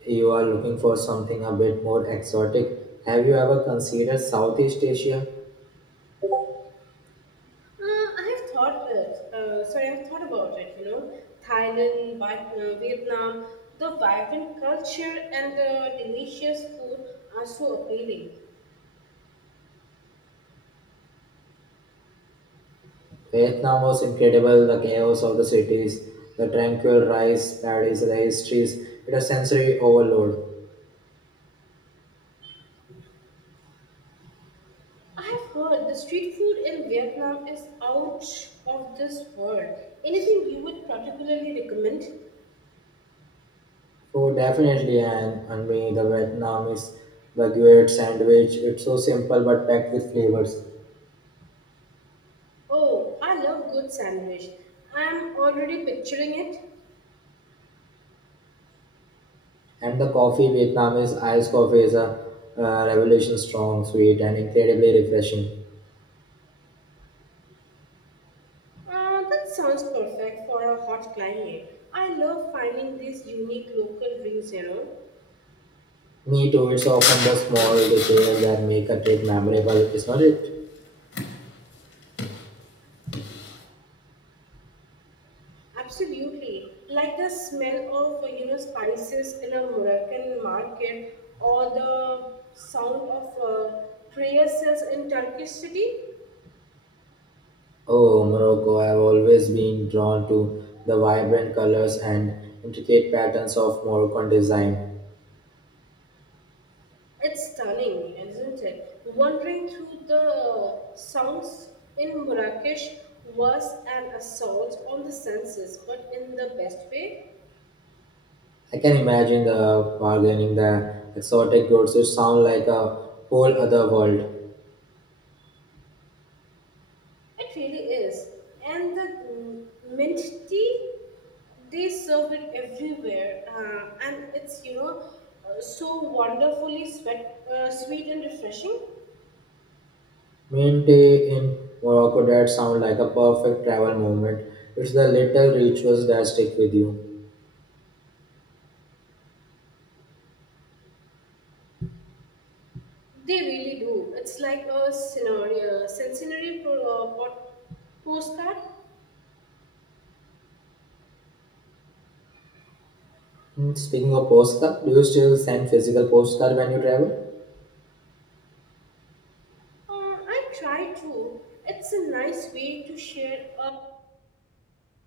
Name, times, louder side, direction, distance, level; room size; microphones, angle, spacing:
voice 1, 0.0-2.8 3.1-5.3 6.2-6.5 23.3-26.0 26.4-30.4 44.1-46.9 47.4-50.5 59.8-62.2 62.6-65.5 76.3-80.4 97.9-100.6 100.8-102.4 102.6-104.9 118.7-123.0 123.3-124.3 140.5-144.4 144.8-147.0 163.6-167.2, right 1 dB, 25° right, 1.3 m, -19 dB
voice 2, 7.8-11.1 11.4-13.4 13.7-17.0 17.3-18.3 32.4-32.6 35.2-39.7 40.0-42.1 52.7-54.5 54.9-56.5 68.9-71.6 71.9-74.9 85.7-86.6 86.9-91.0 91.4-92.2 92.6-93.8 94.1-95.9 107.2-108.8 109.0-111.6 112.0-112.9 113.2-117.1 127.4-128.2 128.6-129.6 129.8-130.8 131.6-135.0 135.4-137.2 137.5-138.8 153.1-157.3 158.1-158.6 169.9-171.3 171.6-173.7, right 2 dB, 90° right, 4.0 m, -27 dB
sound 1, 76.8-78.8 79.1-80.3 81.1-81.6 82.0-82.4 83.1-83.6, left 5 dB, 80° left, 4.8 m, -27 dB
29.0 x 14.5 x 7.0 m
head